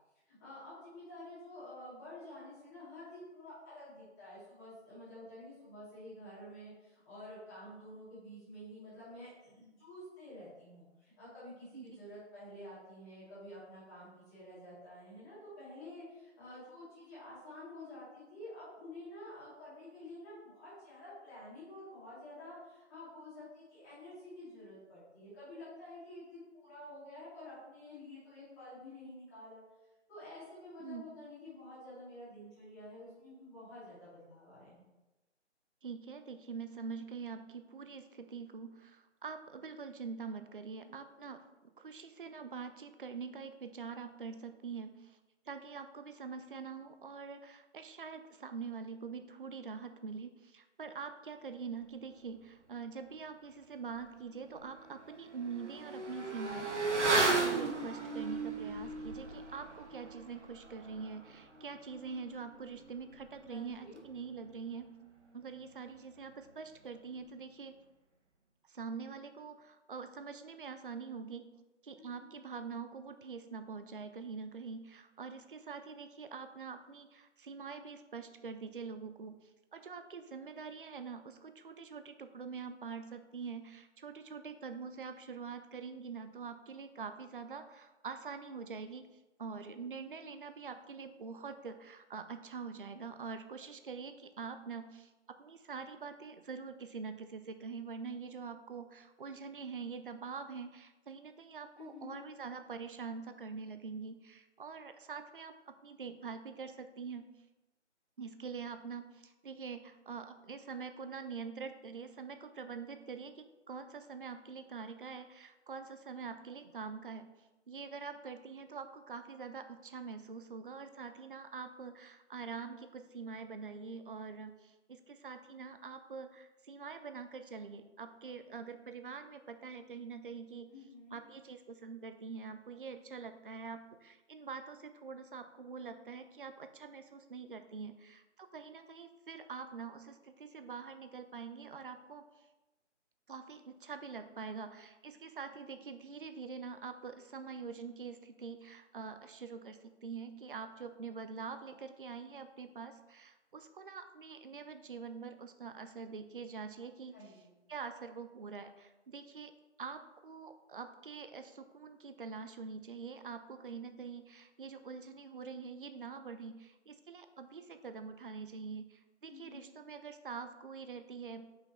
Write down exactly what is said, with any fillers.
अ, अब ज़िम्मेदारियाँ जो अ, बढ़ जाने से ना हर दिन थोड़ा अलग दिखता है। सुबह स मतलब होता है ना कि सुबह से ही घर में और काम दोनों के बीच में ही मतलब मैं जूझते रहती हूँ। अ, कभी किसी की जी। ज़रूरत पहले आती है, कभी अपना काम पीछे रह जाता है, है ना? तो पहले अ, जो चीज़ें आसान हो जाती थी, अब उन्हें ना अ, करने के लिए ना बहुत ज़्यादा प्लानिंग और बहुत ज़्यादा आप बोल सकती हैं कि एनर्जी की ज़रूरत पड़ती है। कभी लगता है कि एक दिन पूरा हो गया है, पर अपने लिए तो एक पल भी नहीं निकाला। तो ऐसे में मतलब हुँ। होता है ना कि बहुत ज़्यादा मेरा दिनचर्या है, उसमें भी बहुत ज़्यादा बदलाव आए हैं। ठीक है, देखिए मैं समझ गई आपकी पूरी स्थिति को। आप बिल्कुल चिंता मत करिए। आप ना खुशी से ना बातचीत करने का एक विचार आप कर सकती हैं, ताकि आपको भी समस्या ना हो और शायद सामने वाले को भी थोड़ी राहत मिले। पर आप क्या करिए ना कि देखिए अ, जब भी आप किसी से बात कीजिए तो आप अपनी उम्मीदें और अपनी सीमाएँ सामने वाले को स्पष्ट करने का प्रयास कीजिए कि आपको क्या चीज़ें खुश कर रही हैं, क्या चीज़ें हैं जो आपको रिश्ते में खटक हाँ रही हैं, जी। अच्छी नहीं लग रही हैं। अगर ये सारी चीज़ें आप स्पष्ट करती हैं तो देखिए सामने वाले को अ, समझने में आसानी होगी कि हुँ, हुँ। आपकी भावनाओं को वो ठेस ना पहुँचाए कहीं न कहीं। और इसके साथ ही देखिए आप ना अपनी सीमाएँ भी स्पष्ट कर दीजिए लोगों को। और जो आपकी ज़िम्मेदारियाँ हैं ना, उसको छोटे-छोटे टुकड़ों में आप बाँट सकती हैं। छोटे-छोटे कदमों से आप शुरुआत करेंगी ना, तो आपके लिए काफ़ी ज़्यादा आसानी हो जाएगी और निर्णय लेना भी आपके लिए बहुत अ, अच्छा हो जाएगा। और कोशिश करिए कि आप ना अपनी सारी बातें ज़रूर किसी न किसी से कहें, वरना ये जो आपको उलझनें हैं, ये दबाव है, कहीं न कहीं हुँ, आपको हुँ। और भी ज़्यादा परेशान-सा करने लगेंगी। और साथ में आप अपनी देखभाल भी कर सकती हैं। इसके लिए आप ना देखिए अ, अपने समय को ना नियंत्रित करिए, समय को प्रबंधित करिए कि कौन-सा समय आपके लिए कार्य का है, कौन-सा समय आपके लिए काम का है। ये अगर आप करती हैं तो आपको काफ़ी ज़्यादा अच्छा महसूस होगा और साथ ही ना आप आराम की कुछ सीमाएँ बनाइए और इसके साथ ही ना आप सीमाएँ बनाकर चलिए। आपके अगर परिवार में पता है कहीं न कहीं कि हुँ, हुँ। आप ये चीज़ पसंद करती हैं, आपको ये अच्छा लगता है, आप इन बातों से थोड़ा-सा आपको वो लगता है कि आप अच्छा महसूस नहीं करती हैं। तो कहीं न कहीं फिर आप ना उस स्थिति से बाहर निकल पाएँगे और आपको काफ़ी अच्छा भी लग पाएगा। इसके साथ ही देखिए धीरे-धीरे ना आप समायोजन की स्थिति अ, शुरू कर सकती हैं कि आप जो अपने बदलाव लेकर के आई हैं अपने पास, उसको ना अपने नियमित जीवन पर उसका असर देखिए, जाँचिए कि हाँ जी। क्या असर वो हो रहा है। देखिए, आपको आपके अ, सुकून की तलाश होनी चाहिए, आपको कहीं न कहीं ये जो उलझनें हो रही हैं, ये ना बढ़ें, इसके लिए अभी से कदम उठाने चाहिए। हुँ, देखिए, हुँ। रिश्तों में अगर साफ गोई रहती है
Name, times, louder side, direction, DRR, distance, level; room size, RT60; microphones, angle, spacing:
voice 1, 0.3-29.6 30.1-34.8 40.8-40.9 63.5-64.0 71.9-72.3 101.7-102.1 130.6-131.2 157.1-157.6 169.3-169.7, left 1 dB, 15° left, -11 dB, 2.5 m, -50 dB
voice 2, 35.8-45.2 45.5-64.9 65.3-67.7 68.7-71.5 71.8-89.1 89.4-95.1 95.4-107.3 108.2-117.3 117.7-130.7 131.1-142.5 143.3-157.3 157.7-159.5 159.8-171.5, right 5 dB, 50° right, 9 dB, 0.5 m, -45 dB
Motorcycle / Accelerating revving vroom, 54.0-54.1 54.4-64.5 64.7-64.8, right 3 dB, 80° right, 1.4 m, -36 dB
6.0 x 5.7 x 4.3 m, 1.1 s
figure-of-eight pair, 170°, 35 cm